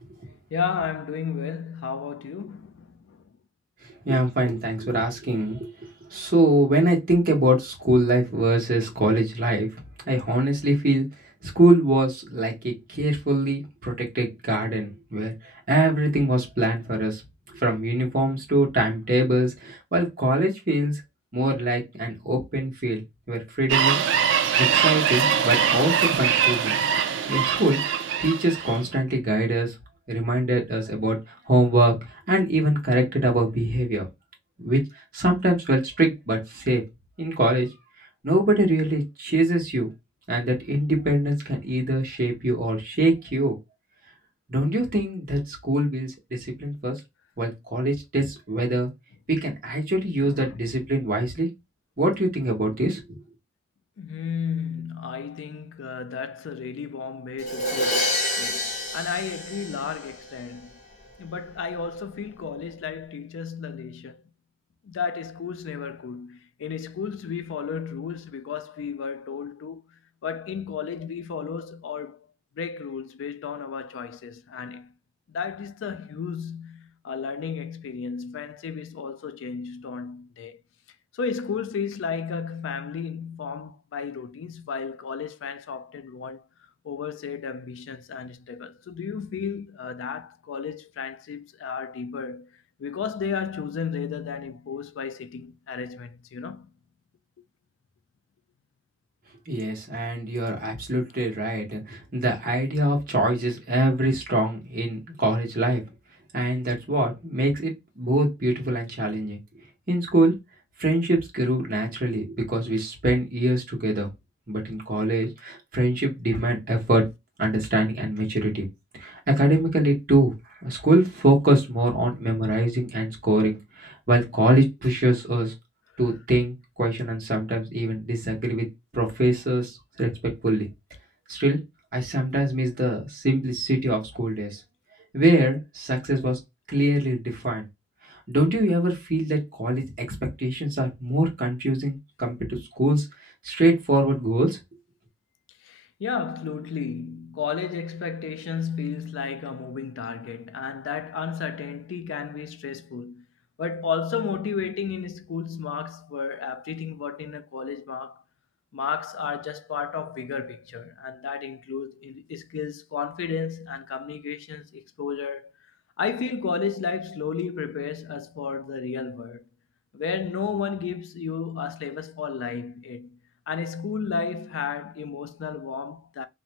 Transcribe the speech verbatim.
Yeah, I'm doing well. How about you? Yeah, I'm fine. Thanks for asking. So, when I think about school life versus college life, I honestly feel school was like a carefully protected garden where everything was planned for us, from uniforms to timetables, while college feels more like an open field where freedom is exciting but also confusing. In school, teachers constantly guide us, reminded us about homework, and even corrected our behavior, which sometimes felt strict but safe. In college, nobody really chases you, and that independence can either shape you or shake you. Don't you think that school builds discipline first, while college tests whether we can actually use that discipline wisely? What do you think about this? Hmm, I think uh, that's a really warm way to put it, and I agree large extent. But I also feel college life teaches the lesson that schools never could. In schools, we followed rules because we were told to, but in college, we follow or break rules based on our choices, and that is the huge uh, learning experience. Friendship is also changed, don't they? So school feels like a family informed by routines, while college friends often want overset ambitions and struggles. So do you feel uh, that college friendships are deeper because they are chosen rather than imposed by sitting arrangements? You know. Yes, and you're absolutely right. The idea of choice is very strong in college life, and that's what makes it both beautiful and challenging. In school, friendships grew naturally because we spent years together, but in college, friendship demand effort, understanding, and maturity. Academically, too, school focused more on memorizing and scoring, while college pushes us to think, question, and sometimes even disagree with professors respectfully. Still, I sometimes miss the simplicity of school days, where success was clearly defined. Don't you ever feel that college expectations are more confusing compared to school's straightforward goals? Yeah, absolutely. College expectations feels like a moving target, and that uncertainty can be stressful, but also motivating. In schools marks were everything, what in a college mark marks are just part of bigger picture, and that includes in- skills, confidence, and communications exposure. I feel college life slowly prepares us for the real world, where no one gives you a syllabus for life. It and school life had emotional warmth that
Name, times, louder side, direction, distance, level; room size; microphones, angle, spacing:
voice 1, 0.5-3.2 50.2-50.6 54.0-60.7 61.2-64.2 64.8-69.8 70.2-72.2 72.6-74.9 75.3-80.6 81.1-86.4 86.8-92.5 92.8-96.7 145.7-153.2 153.6-158.2 158.7-165.5 166.0-169.4 169.9-173.2 173.5-176.3, left 6 dB, 85° left, 0.4 m, -32 dB
voice 2, 4.0-9.7 10.1-11.1 11.5-15.3 15.7-17.2 17.5-20.9 21.3-24.0 24.6-26.8 27.2-29.7 30.1-31.2 31.5-34.1 34.6-34.8 35.1-36.8 37.2-37.7 38.2-39.9 40.3-43.6 44.5-46.9 47.4-48.9 49.3-51.5 52.0-53.2 99.5-105.8 106.3-109.4 109.9-110.3 110.8-114.1 114.5-117.0 117.4-118.7 119.0-120.3 120.6-125.5 126.0-128.6 128.9-130.1 130.4-130.7 131.3-131.6 131.9-134.6 135.1-136.4 136.7-137.6 138.3-143.0 143.4-144.6, right 1 dB, 50° right, 1.0 m, -23 dB
sound 1, 23.7-28.8, right 8 dB, 70° right, 0.4 m, -22 dB
Crash cymbal, 57.4-60.3, left 1 dB, 40° left, 0.9 m, -27 dB
2.5 x 2.1 x 2.8 m
head